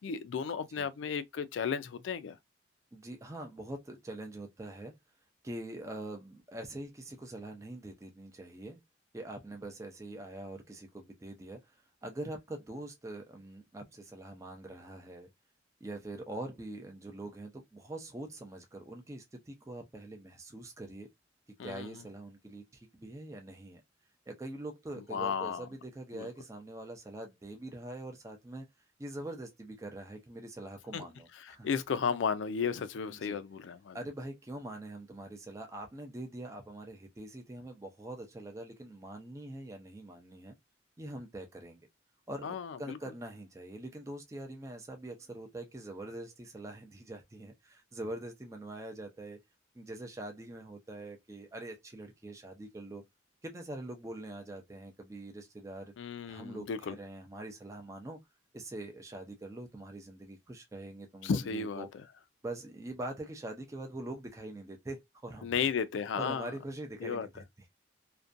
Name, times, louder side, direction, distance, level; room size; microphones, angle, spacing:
voice 1, 0.0-2.4 21.6-22.0 25.1-25.7 26.1-26.3 30.9-31.0 31.4-34.0 42.4-43.0 56.0-57.0 61.2-61.9 65.4-66.5 67.0-67.3, left 6 dB, 85° left, 0.4 m, -34 dB
voice 2, 2.9-5.0 5.4-8.8 9.1-15.3 15.8-21.1 21.6-23.8 24.3-28.7 29.0-31.7 33.2-33.4 33.9-40.5 41.0-41.8 42.3-49.4 49.7-53.0 53.4-55.9 56.3-58.2 58.5-61.9 62.4-65.6 66.2-67.4, right 1 dB, 15° right, 0.4 m, -44 dB
2.4 x 2.2 x 2.5 m
head